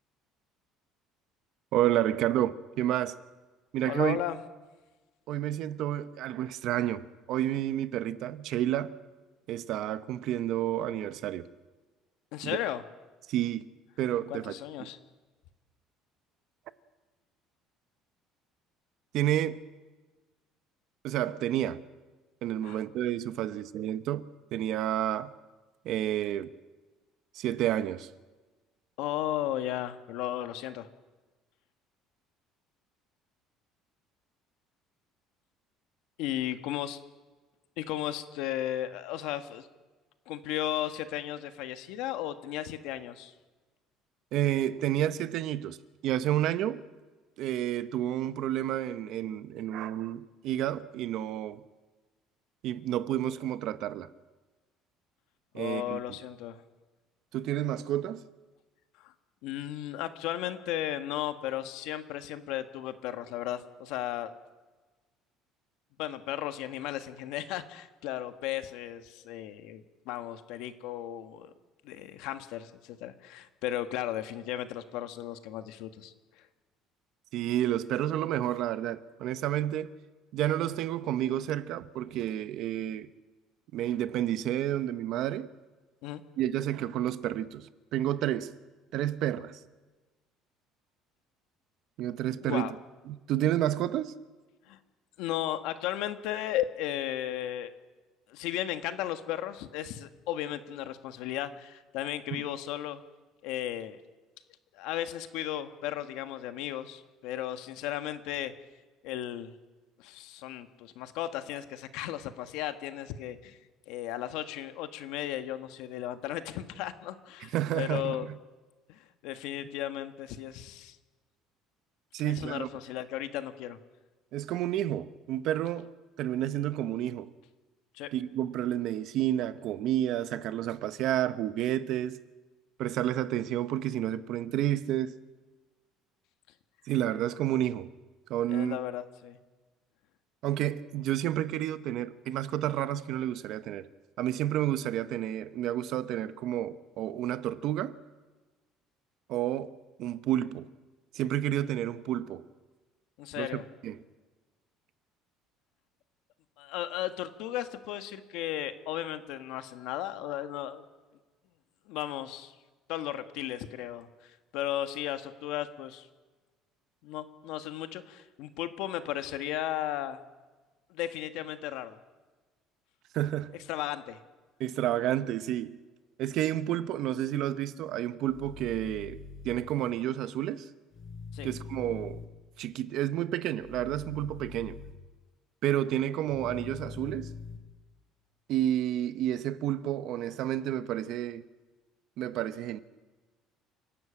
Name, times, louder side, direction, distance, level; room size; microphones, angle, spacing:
voice 1, 1.7-3.2 3.7-4.2 5.3-8.9 9.5-11.5 12.4-12.6 13.3-13.7 14.0-14.5 19.1-19.6 21.0-21.8 22.4-25.3 25.8-26.5 27.3-28.1 44.3-45.8 46.0-46.8 47.4-51.6 52.6-54.1 55.5-56.0 57.3-58.3 77.3-79.9 80.3-83.1 83.7-85.5 86.4-88.5 88.9-89.6 92.0-92.7 93.1-94.1 102.3-102.4 117.5-118.4 122.1-122.7 124.3-125.9 126.2-127.3 128.1-132.2 132.8-135.2 136.9-137.9 138.3-138.8 140.4-143.9 144.2-148.0 149.3-150.7 151.1-152.5 153.4-154.0 173.1-173.5 174.6-175.8 176.2-180.7 181.4-182.2 182.6-184.8 185.6-187.3 188.5-191.4 192.2-192.8, right 12 dB, 55° right, 0.8 m, -30 dB
voice 2, 3.8-4.4 12.3-12.8 14.3-15.0 22.6-22.8 29.0-30.9 36.2-37.0 37.8-39.7 40.3-43.3 55.5-56.6 59.0-59.1 59.4-64.3 66.0-71.5 71.8-76.5 86.0-86.2 92.4-92.7 94.7-94.8 95.2-97.7 98.3-103.0 103.4-104.0 104.7-108.5 109.0-109.5 110.0-113.6 113.9-118.3 118.9-121.0 122.2-123.8 127.9-128.1 138.5-139.4 153.2-153.6 156.6-160.8 161.9-162.5 162.9-166.1 167.0-170.2 170.9-172.0 173.7-174.2 181.3-181.5, left 12 dB, 75° left, 1.5 m, -35 dB
sound 1, 178.2-179.6 180.9-182.2 183.6-184.9 186.2-187.6, left 5 dB, 40° left, 4.8 m, -44 dB
29.0 x 12.5 x 8.8 m
cardioid pair, 170°, 0 cm